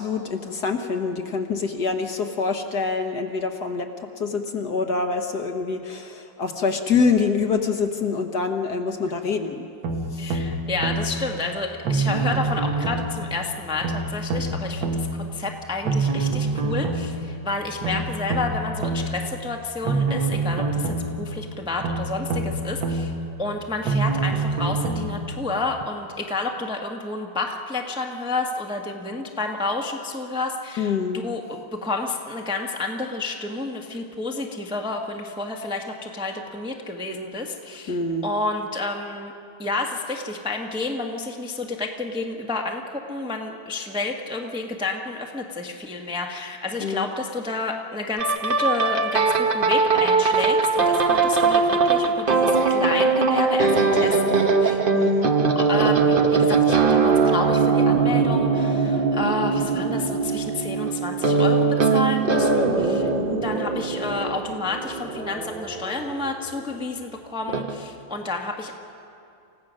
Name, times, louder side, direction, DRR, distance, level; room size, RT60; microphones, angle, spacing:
voice 1, 0.0-9.7 10.1-10.4 17.9-18.0 30.8-31.3 37.9-38.3 46.8-47.1 54.9-55.3 62.6-63.4, left 5 dB, 55° left, 5 dB, 1.5 m, -26 dB
sound 1, 9.8-11.1 11.9-13.1 13.8-15.1 15.9-17.1 17.8-19.1 19.9-21.1 21.8-23.1 23.9-25.1 25.8-25.9, right 3 dB, 65° right, 2.2 m, -25 dB
voice 2, 10.2-23.1 23.4-38.0 38.2-39.3 39.6-54.8 55.5-63.1 63.4-68.7, left 3 dB, 5° right, 2 dB, 0.9 m, -30 dB
sound 2, 48.2-66.6 67.5-67.8, right 4 dB, 40° right, 0.7 m, -21 dB
28.5 x 16.5 x 6.4 m, 2.5 s
omnidirectional pair, 2.3 m